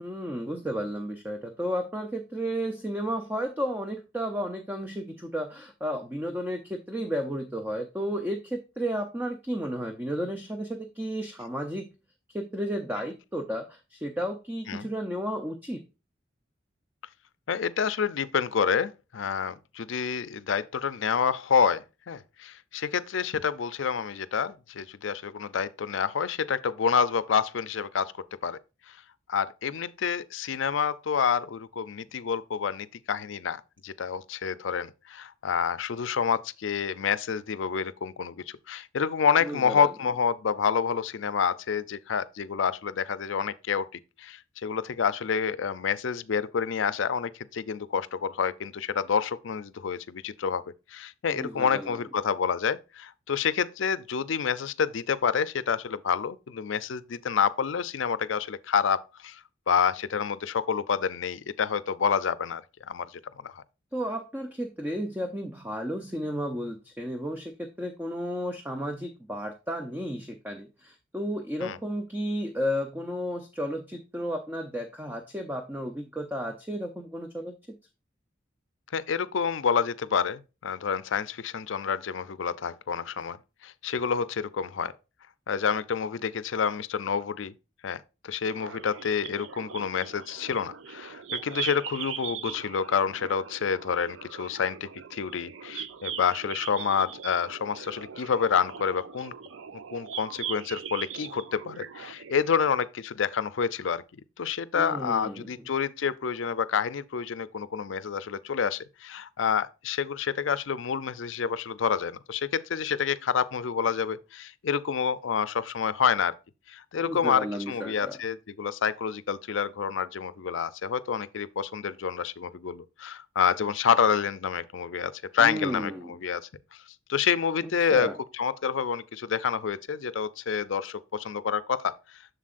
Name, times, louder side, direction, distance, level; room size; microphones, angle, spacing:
voice 1, 0.0-12.0 12.3-15.8 39.4-39.9 51.3-52.0 63.9-77.5 104.7-105.5 117.1-118.2 125.4-126.1 127.9-128.2, equal, 10° right, 0.6 m, -33 dB
voice 2, 17.5-28.1 28.4-28.6 28.9-29.0 29.3-43.9 44.2-50.6 50.9-59.4 59.7-63.1 63.4-63.6 71.6-71.8 78.9-83.4 83.6-84.9 85.5-87.5 87.8-99.3 99.9-104.0 104.4-116.3 116.7-126.4 127.1-128.1 128.3-131.9, left 6 dB, 80° left, 0.5 m, -28 dB
sound 1, 88.5-102.6, right 8 dB, 85° right, 0.5 m, -40 dB
7.4 x 6.8 x 2.5 m
head